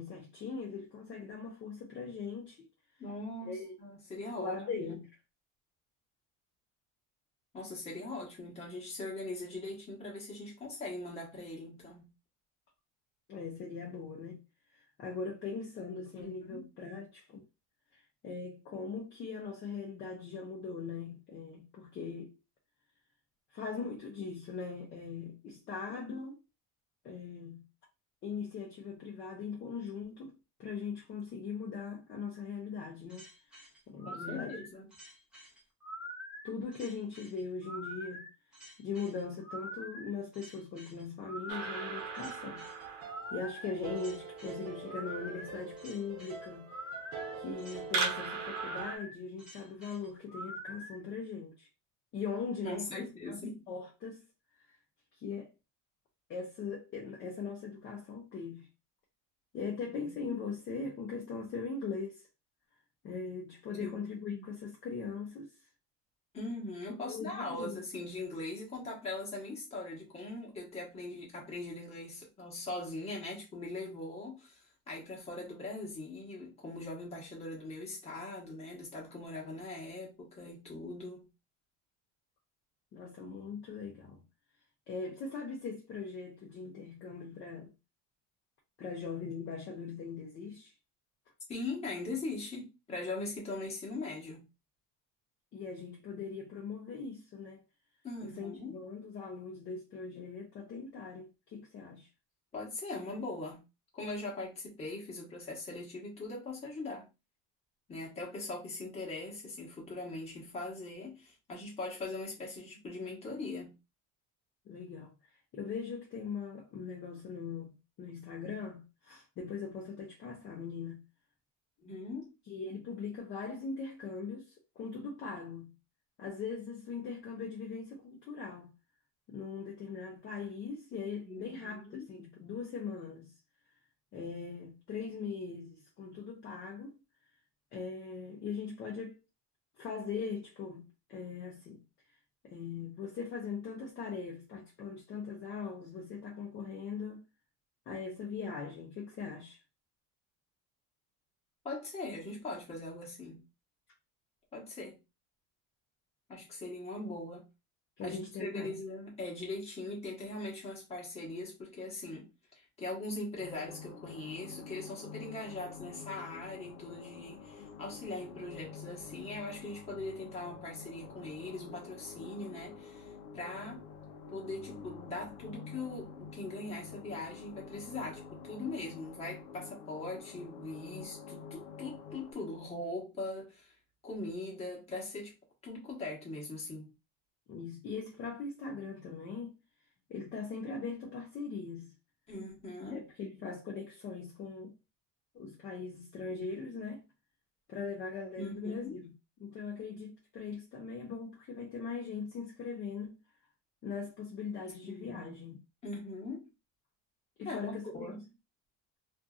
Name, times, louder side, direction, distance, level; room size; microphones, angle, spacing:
voice 1, 0.0-2.6 3.4-3.8 4.3-5.1 13.3-14.4 15.0-17.4 17.9-22.3 23.5-26.4 27.0-27.6 28.2-30.3 30.6-33.3 33.9-34.6 36.4-38.3 38.8-46.7 47.4-51.7 52.1-53.4 53.7-54.2 55.2-55.5 56.3-58.7 59.5-62.2 63.0-65.5 67.0-67.8 82.9-84.2 84.9-87.7 88.8-90.7 95.5-97.6 98.2-102.1 114.7-115.1 115.5-121.0 122.5-125.7 126.2-128.7 129.3-131.8 132.1-133.3 134.1-137.0 137.7-139.2 139.8-141.8 142.4-147.2 147.9-149.6 158.0-158.8 187.5-189.5 190.1-191.9 192.9-194.7 195.3-197.0 197.7-199.1 199.4-203.2 203.8-205.6 207.4-208.1, left 5 dB, 35° left, 0.6 m, -40 dB
voice 2, 3.0-3.5 3.8-4.9 7.5-12.1 16.1-16.7 34.0-34.9 52.6-53.6 59.7-60.4 63.8-64.6 66.3-81.3 91.5-94.4 98.0-98.8 102.5-103.6 103.9-107.1 107.9-113.7 121.8-122.3 131.2-132.1 151.6-153.4 154.5-155.0 156.3-157.5 158.0-162.3 162.5-173.8 174.3-183.7 184.0-185.3 185.6-186.9 192.3-193.0 198.4-199.0 204.8-205.3 205.8-206.5 207.4-208.2, left 2 dB, 20° left, 1.0 m, -41 dB
sound 1, 33.1-51.0, equal, 5° right, 0.8 m, -46 dB
sound 2, 41.5-49.0, right 4 dB, 85° right, 0.9 m, -40 dB
sound 3, 163.4-182.3, left 6 dB, 90° left, 0.7 m, -48 dB
2.6 x 2.6 x 2.4 m
cardioid pair, 170°, 34 cm